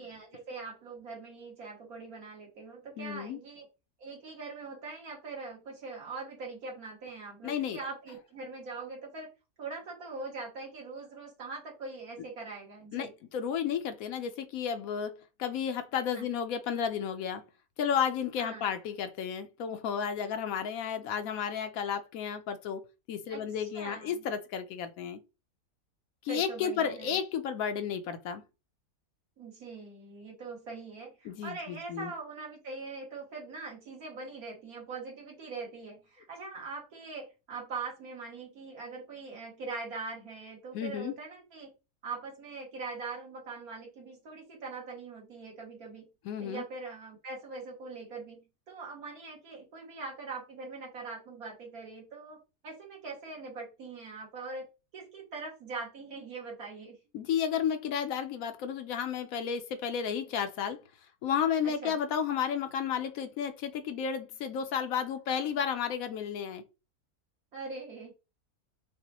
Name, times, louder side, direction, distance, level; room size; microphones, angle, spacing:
voice 1, 0.0-3.7 4.0-9.3 9.6-13.1 16.1-16.3 18.4-18.7 23.3-24.2 26.3-27.2 29.4-41.7 42.0-46.1 46.4-54.7 54.9-57.0 61.6-62.0 67.5-68.1, right 4 dB, 70° right, 1.9 m, -42 dB
voice 2, 3.0-3.4 7.4-7.8 12.9-13.1 13.3-15.1 15.4-17.4 17.8-25.2 26.2-28.4 31.2-32.1 40.7-41.1 46.3-46.6 57.1-60.8 61.2-66.6, left 8 dB, 75° left, 1.0 m, -32 dB
5.9 x 2.1 x 2.8 m
omnidirectional pair, 1.6 m